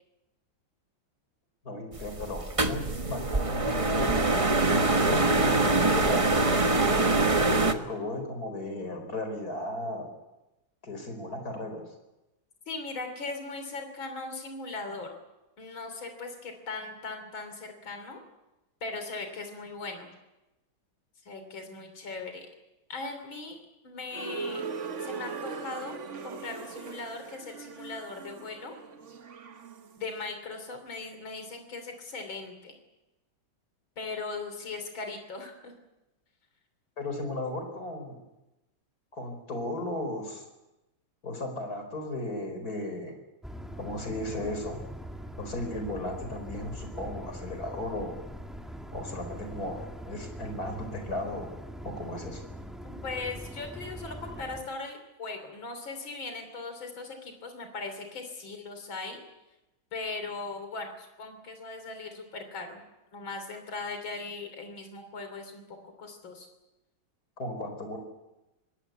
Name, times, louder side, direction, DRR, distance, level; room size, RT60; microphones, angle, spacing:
voice 1, 1.7-4.1 4.6-7.1 7.7-10.1 10.8-11.8 37.0-38.2 39.1-40.4 41.2-43.2 43.7-44.8 45.4-48.1 48.9-51.5 51.8-52.4 67.4-68.0, left 1 dB, 45° left, 5 dB, 5.1 m, -35 dB
sound 1, 1.9-7.7, right 2 dB, 20° right, 1.0 m, -24 dB
voice 2, 12.7-15.1 15.6-18.2 18.8-20.1 21.3-22.5 22.9-23.6 23.8-24.6 25.0-28.8 30.0-32.8 34.0-35.7 52.0-52.1 52.8-59.2 59.9-62.8 63.1-66.5, left 3 dB, 70° left, 6 dB, 3.9 m, -39 dB
sound 2, 24.1-30.0, right 4 dB, 45° right, 1.2 m, -39 dB
sound 3, 43.4-54.6, equal, ahead, 1.5 m, -42 dB
23.5 x 19.0 x 8.3 m, 0.98 s
omnidirectional pair, 2.2 m